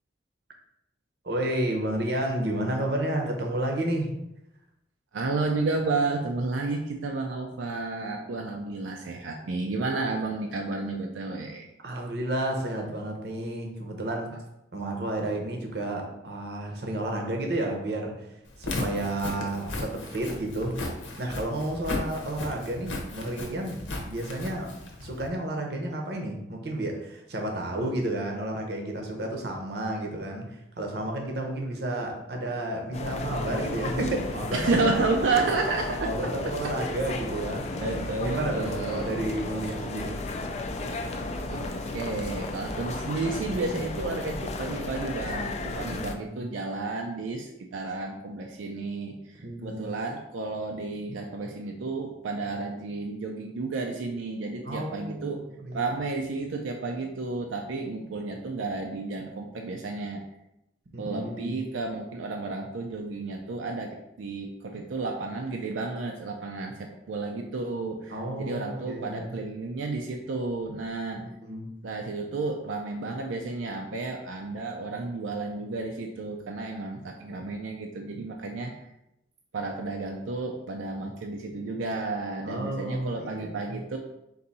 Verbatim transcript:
Woi, Bang Rian, gimana kabarnya? Ketemu lagi nih. Halo juga Bang, ketemu lagi kita Bang Alfa. Aku alhamdulillah sehat nih. Gimana Abang nih kabarnya B T W? Alhamdulillah sehat banget nih. Kebetulan sama aku akhir ini juga ah, sering olahraga gitu ya, biar supaya tetap fit gitu. Nah, kalau ngomong soal olahraga nih, Bang Rian biasanya sukanya olahraganya ngapain nih? Mungkin biar siapa tahu gitu kan, olahraga yang kita suka tuh sama gitu kan. Kalau sama kan kita mungkin bisa ada bisa mabar gitu ya. Mabar mabar atau olahraga gitu ya. Gimana tuh kalau dari Bang Rian sendiri? Oke, kalau aku sendiri sih biasanya itu olahraga itu pagi-pagi Bang. Pagi-pagi itu jalan di sekitaran kompleks ini. Kebetulan kalau di sekitar kompleks ini tuh pada rajin jogging juga di sini. Jadi tiap pagi tuh Oh, iya. rame di sini tuh tiap pagi tuh. Tapi ngumpulnya tuh nggak di jalan kompleks biasanya. Lebih Hmm. ke mungkin orang-orang tuh joggingnya tuh ada di court itu lapangan gede banget, lapangan sepak bola gitu. Jadi orang Oh, tuh iya, pada iya. kelilingnya di situ. Nah, Hmm. nah situ tuh rame banget biasanya sampai ada orang jualan juga di situ karena emang saking ramenya gitu. Jadi makanya para pedagang tuh pada mampir di situ juga. Dan biasanya Oh, kalau iya, pagi-pagi iya. tuh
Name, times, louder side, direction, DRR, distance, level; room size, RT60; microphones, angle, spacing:
voice 1, 1.2-4.1 11.8-14.3 14.7-18.2 18.6-20.8 21.2-24.7 25.0-35.0 36.0-40.2 45.9-46.4 49.4-49.8 54.6-55.9 60.9-61.6 68.1-69.4 71.1-71.7 82.4-83.8, right 1 dB, 55° right, 1 dB, 0.7 m, -31 dB
voice 2, 5.1-11.7 14.3-14.4 34.5-36.7 37.8-39.2 41.5-55.4 55.7-60.2 61.0-71.2 71.8-78.7 79.5-84.0, right 3 dB, 85° right, 2 dB, 0.4 m, -32 dB
Walk footsteps, 18.5-25.3, left 2 dB, 85° left, 0.8 m, -36 dB
sound 1, 32.9-46.1, left 2 dB, 35° left, 0.3 m, -34 dB
4.0 x 2.6 x 4.0 m, 0.86 s
head